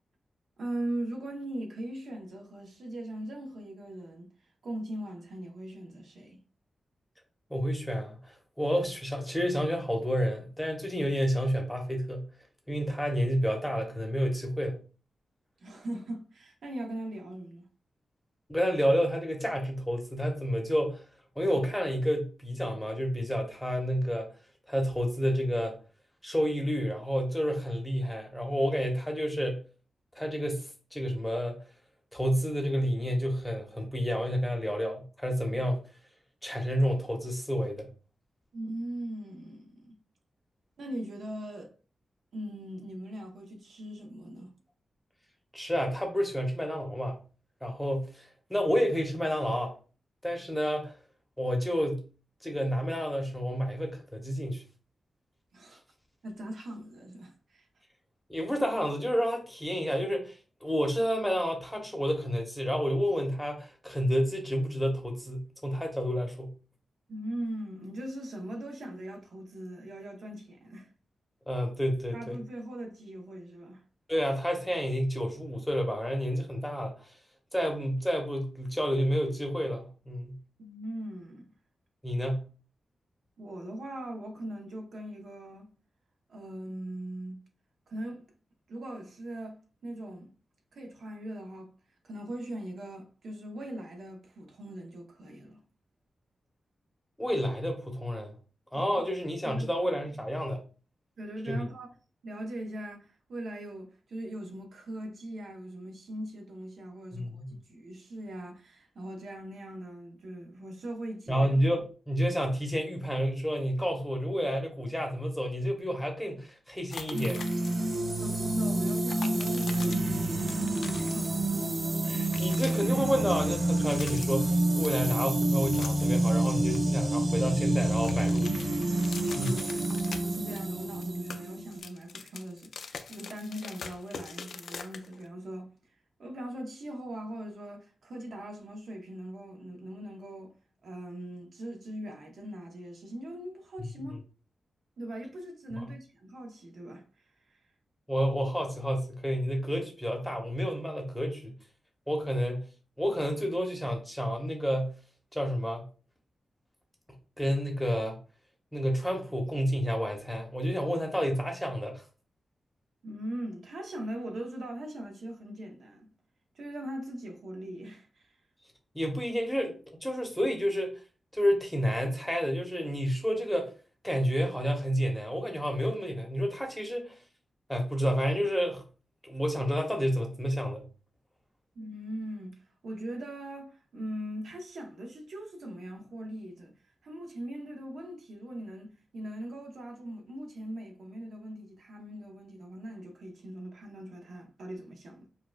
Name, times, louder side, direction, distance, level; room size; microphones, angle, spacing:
voice 1, 0.6-4.3 4.6-6.4 15.6-17.7 38.5-40.0 40.8-41.7 42.3-44.5 55.5-55.8 56.2-57.7 67.1-70.9 72.1-73.8 80.6-81.5 83.4-85.7 86.3-87.4 87.9-88.3 88.7-90.3 90.7-91.7 92.0-95.6 98.7-99.1 99.4-99.7 101.2-101.9 102.2-107.4 107.7-111.5 118.2-121.4 129.3-129.7 130.2-135.7 136.2-140.5 140.8-144.2 145.0-147.0 147.5-147.6 163.0-166.1 166.5-168.4 181.7-186.8 187.0-195.3, right 1 dB, 75° right, 0.8 m, -40 dB
voice 2, 7.5-12.3 12.7-14.8 18.5-21.0 21.4-24.3 24.7-25.8 26.2-29.6 30.2-31.6 32.1-35.8 36.4-37.9 45.5-47.2 47.6-49.7 50.2-51.0 51.4-52.0 52.4-54.6 58.3-66.5 71.5-72.4 74.1-77.1 77.5-80.4 82.0-82.5 97.2-98.3 98.7-100.6 101.5-101.6 107.1-107.5 111.3-117.4 122.0-128.5 129.4-129.5 144.1-144.2 145.7-145.9 148.1-151.6 152.1-152.7 153.0-154.9 155.3-155.9 157.4-158.2 158.7-162.0 168.9-170.9 171.3-173.7 174.0-177.2 177.7-178.8 179.2-180.9, equal, 5° left, 0.9 m, -30 dB
sound 1, 116.9-118.0 118.2-118.4 118.8-121.6 121.9-122.9 123.7-124.5 124.8-126.1 126.5-127.5 127.8-130.7 131.0-135.3, left 5 dB, 75° left, 0.3 m, -44 dB
sound 2, 117.1-131.8, right 1 dB, 40° right, 0.5 m, -28 dB
4.9 x 2.2 x 2.3 m
wide cardioid pair, 135°, 0 cm